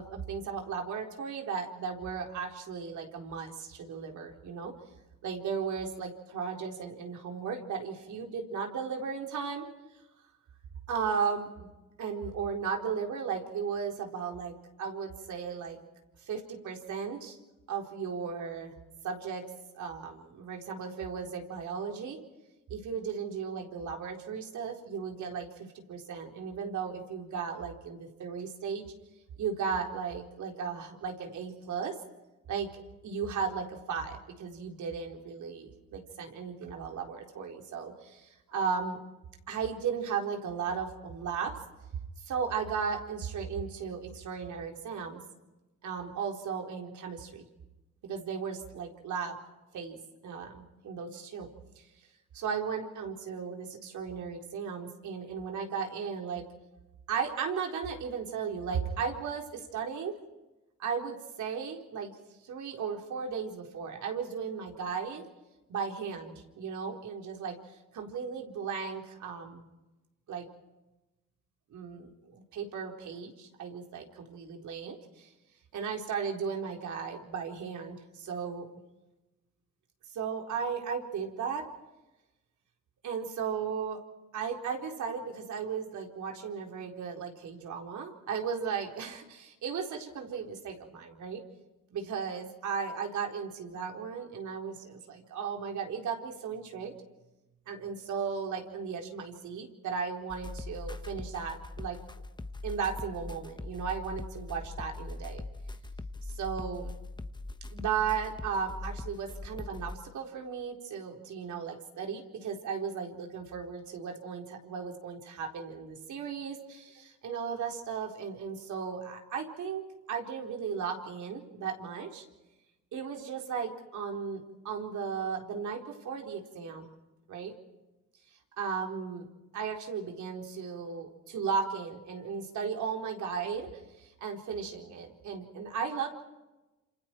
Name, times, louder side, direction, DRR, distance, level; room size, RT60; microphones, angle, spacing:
voice 1, 0.0-4.7 5.2-9.7 10.9-11.7 12.0-15.8 16.2-17.4 17.7-18.7 19.0-19.5 19.7-22.2 22.7-28.8 29.4-32.0 32.5-32.7 33.0-39.0 39.5-41.5 42.2-45.2 45.8-47.4 48.0-49.4 49.7-51.5 51.8-51.9 52.3-56.5 57.1-60.2 60.8-62.2 62.4-65.2 65.7-69.7 70.3-70.5 71.7-75.3 75.7-78.7 80.1-81.7 83.0-84.0 84.3-91.4 91.9-96.9 97.7-102.0 102.6-105.4 106.3-106.9 107.7-119.8 120.1-122.3 122.9-126.9 127.3-127.5 128.6-129.3 129.5-136.2, right 6 dB, 75° right, 2 dB, 4.2 m, -36 dB
sound 1, 100.3-110.0, left 2 dB, 15° left, 1.2 m, -41 dB
28.0 x 27.5 x 4.6 m, 1.1 s
cardioid pair, 90°, 30 cm